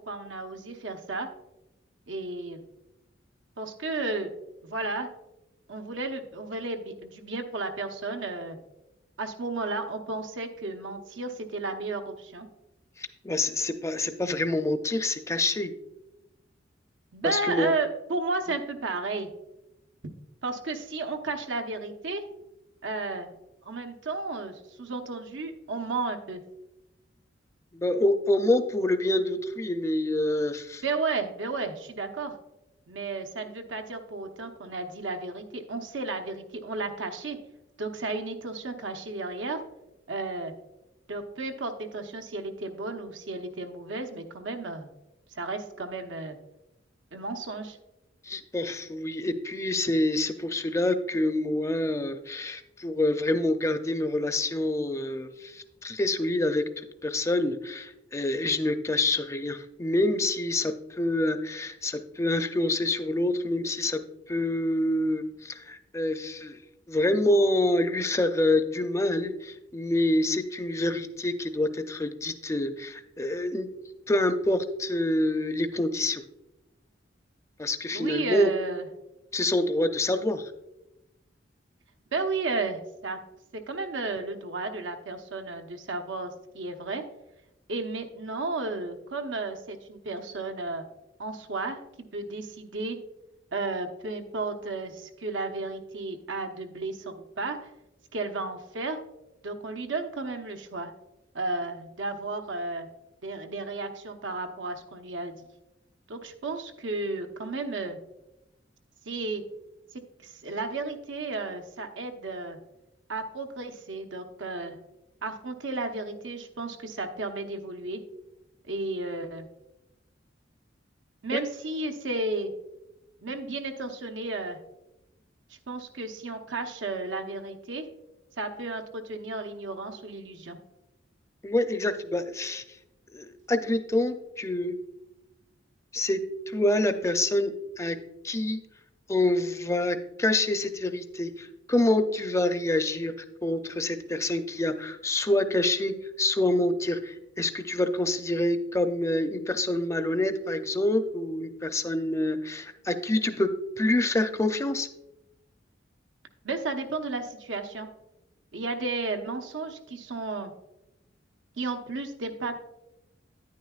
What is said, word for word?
pourquoi on a osé faire ça. Et parce que, voilà, on voulait, le, on voulait du bien pour la personne. Euh, à ce moment-là, on pensait que mentir, c'était la meilleure option. Ben, c'est pas, c'est pas vraiment mentir, c'est cacher. Ben, Parce que... euh, pour moi, c'est un peu pareil. Parce que si on cache la vérité, euh, en même temps, euh, sous-entendu, on ment un peu. Ben, on, on ment pour le bien d'autrui, mais... Euh... Ben ouais, ben ouais, je suis d'accord. Mais ça ne veut pas dire pour autant qu'on a dit la vérité. On sait la vérité, on l'a cachée. Donc, ça a une intention cachée derrière. Euh, donc, peu importe l'intention, si elle était bonne ou si elle était mauvaise, mais quand même, euh, ça reste quand même euh, un mensonge. Oh, oui, et puis c'est c'est pour cela que moi, euh, pour euh, vraiment garder mes relations euh, très solides avec toute personne, euh, je ne cache rien. Même si ça peut, ça peut influencer sur l'autre, même si ça peut euh, vraiment lui faire euh, du mal, mais c'est une vérité qui doit être dite, euh, peu importe euh, les conditions. Parce que finalement, oui, euh... c'est son droit de savoir. Ben oui, euh, ça, c'est quand même euh, le droit de la personne euh, de savoir ce qui est vrai. Et maintenant, euh, comme euh, c'est une personne euh, en soi qui peut décider, euh, peu importe euh, ce que la vérité a de blessant ou pas, ce qu'elle va en faire, donc on lui donne quand même le choix euh, d'avoir euh, des, des réactions par rapport à ce qu'on lui a dit. Donc, je pense que quand même, euh, c'est, c'est, la vérité, euh, ça aide euh, à progresser. Donc, euh, affronter la vérité, je pense que ça permet d'évoluer. Et euh, même si c'est, même bien intentionné, euh, je pense que si on cache euh, la vérité, ça peut entretenir l'ignorance ou l'illusion. Oui, exact. Bah, admettons que c'est toi la personne à qui on va cacher cette vérité. Comment tu vas réagir contre cette personne qui a soit caché, soit mentir? Est-ce que tu vas le considérer comme une personne malhonnête, par exemple, ou une personne à qui tu peux plus faire confiance? Ben, ça dépend de la situation. Il y a des mensonges qui sont, qui ont plus d'impact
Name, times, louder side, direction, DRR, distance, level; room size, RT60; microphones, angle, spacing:
voice 1, 0.1-1.3 2.1-2.6 3.6-4.3 4.6-5.1 5.7-8.6 9.2-12.5 17.1-19.3 20.4-22.2 22.8-23.3 23.6-26.4 30.8-32.4 32.9-37.4 37.8-39.6 40.1-40.5 41.1-44.9 45.4-46.3 47.1-47.8 77.9-78.9 82.1-83.2 83.7-87.0 87.7-90.8 91.2-91.8 92.1-93.0 93.5-97.7 98.1-99.0 99.4-100.9 101.3-102.9 103.2-105.5 106.1-108.0 109.1-109.4 110.2-112.6 113.1-114.8 115.2-118.0 118.6-119.5 121.2-122.5 123.2-124.6 125.7-127.8 128.4-130.6 156.4-157.9 158.5-160.5 161.6-162.7, right 3 dB, 85° right, 5 dB, 0.9 m, -33 dB
voice 2, 13.2-15.7 17.2-17.7 27.7-30.8 48.3-56.6 57.0-64.0 64.3-66.6 66.9-73.7 74.1-76.2 77.6-78.5 79.3-80.5 121.3-121.4 131.4-132.6 133.1-134.7 135.9-136.2 136.5-137.5 137.8-138.0 138.2-138.6 139.1-143.1 143.4-153.5 153.8-154.9, left 1 dB, 15° left, 9 dB, 0.5 m, -27 dB
9.8 x 9.4 x 2.4 m, 0.93 s
head